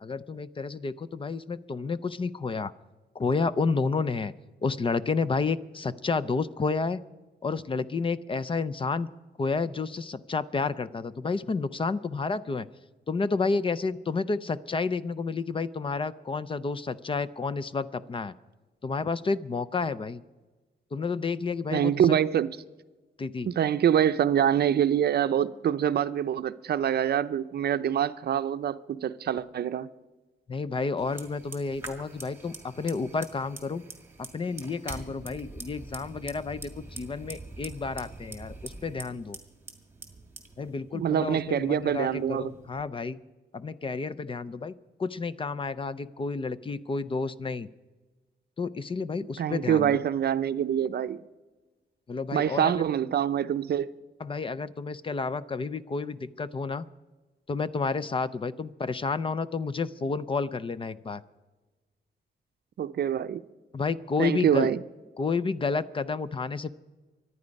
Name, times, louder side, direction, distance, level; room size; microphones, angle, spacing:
voice 1, 0.0-2.7 3.1-4.3 4.6-7.0 7.4-9.1 9.4-12.7 13.1-18.3 18.8-20.2 20.9-21.9 23.2-23.5 30.5-33.8 34.2-39.4 40.6-43.2 43.5-44.7 45.0-47.7 48.6-50.0 52.1-52.7 54.2-56.8 57.5-61.2 63.7-64.7 65.2-66.7, left 4 dB, 30° left, 0.5 m, -30 dB
voice 2, 21.7-22.5 23.5-29.9 40.9-42.5 49.4-51.2 52.3-53.9 62.8-63.4 64.2-64.8, right 9 dB, 60° right, 0.6 m, -25 dB
Fire, 31.0-42.8, right 2 dB, 15° right, 2.0 m, -45 dB
24.5 x 9.8 x 5.2 m
wide cardioid pair, 150°, 18 cm